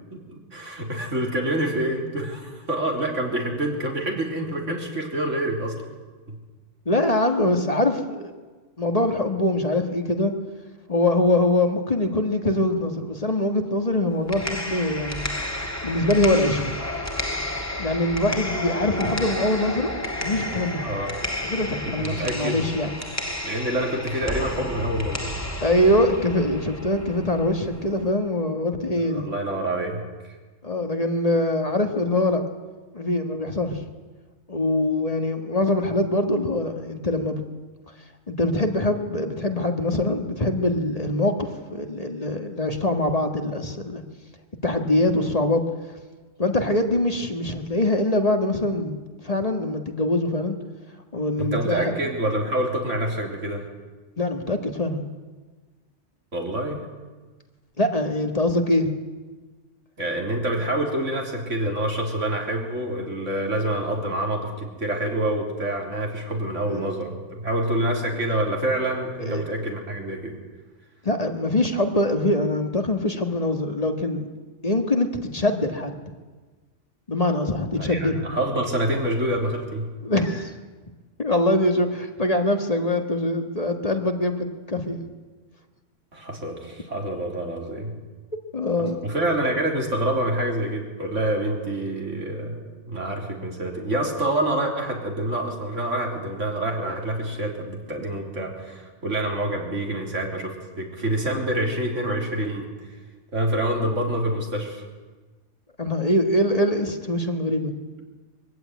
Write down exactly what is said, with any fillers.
انت بتكلمني في ايه؟ اه لا، كان بيحبك، كان بيحبك انت، ما كانش في اختيار غيرك اصلا. لا يا عم، بس عارف موضوع الحب ومش عارف ايه كده. هو هو هو ممكن يكون ليه كذا وجهة نظر، بس انا من وجهة نظري هو موضوع الحب يعني بالنسبة لي هو العشرة. يعني الواحد عارف الحب من اول نظرة دي مش مهم، اه كده انت بتحبها اكيد، معلش يعني. لان اللي انا كنت فيه تقريبا حب من اول مره. ايوه كده شفتها كبت على وشك كده فاهم، وقلت ايه ده. الله ينور عليك. اه لكن آه، عارف اللي هو لا، ما في ما بيحصلش. ويعني معظم الحالات برضو اللي هو لا، انت لما بت... انت بتحب حب بتحب حد مثلا، بتحب ال- المواقف ال- ال- اللي عشتها مع بعض، الأس- ال- التحديات والصعوبات. فانت الحاجات دي مش مش هتلاقيها الا بعد مثلا فعلا لما تتجوزوا فعلا، انت ولما تلاقي حق. متاكد ولا بتحاول تقنع نفسك بكده؟ لا انا متأكد فعلا. والله. لا انت قصدك ايه؟ يعني ان انت بتحاول تقول لنفسك كده ان هو الشخص ده انا احبه، ال- لازم أنا اقضي معاه مواقف كتيره حلوه وبتاع، انها مفيش حب من اول نظره، انت بتحاول تقول لنفسك كده ولا فعلا انت متاكد من حاجه زي كده؟ لا مفيش حب في، انا متأكد مفيش حب من أول، لكن يمكن انت تتشد لحد، بمعنى اصح تتشد له. يعني هفضل سنتين مشدود يا ابن خالتي؟ والله دي شو، راجع نفسك بقى، انت مش انت أنت قلبك جايب لك كافيه. حصل، حصل والله العظيم. حصل اه. وفعلا هي كانت مستغربه من حاجه زي كده، بقول لها يا بنتي آه، انا عارفك من سنتين يا اسطى، وانا رايح اتقدم لها اصلا، مش انا رايح اتقدم لها، انا رايح بعت لها في الشات قبل التقديم وبتاع، بقول لها انا معجب بيكي من ساعه ما شفتك في ديسمبر ألفين واتنين وعشرين. تمام، في راوند البطنه في المستشفى. انا ايه ايه ايه السيتويشن الغريبة دي؟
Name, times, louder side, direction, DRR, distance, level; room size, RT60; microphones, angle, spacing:
voice 1, 0.1-5.8 6.3-6.4 20.8-21.1 21.8-22.7 23.4-25.3 29.0-30.0 51.4-53.7 56.3-56.8 60.0-70.4 77.8-79.9 86.1-87.9 88.8-102.7 103.3-104.8, right 1 dB, 90° right, 1 dB, 3.9 m, -27 dB
voice 2, 6.9-8.3 8.8-10.3 10.9-15.3 15.8-16.7 17.8-19.9 20.2-20.8 21.4-23.0 25.6-29.3 30.6-32.4 32.9-33.8 34.5-37.4 38.3-44.0 44.6-45.6 46.4-49.0 49.2-50.6 51.1-51.9 54.2-55.0 57.8-58.9 66.7-66.8 69.2-69.4 71.0-74.3 74.6-76.0 77.1-78.2 80.0-80.5 81.2-85.0 88.5-89.0 105.8-107.7, left 1 dB, 30° left, 5 dB, 1.8 m, -23 dB
sound 1, 14.1-28.1, left 1 dB, 15° left, 2.2 m, -31 dB
22.5 x 15.5 x 9.4 m, 1.3 s
omnidirectional pair, 1.2 m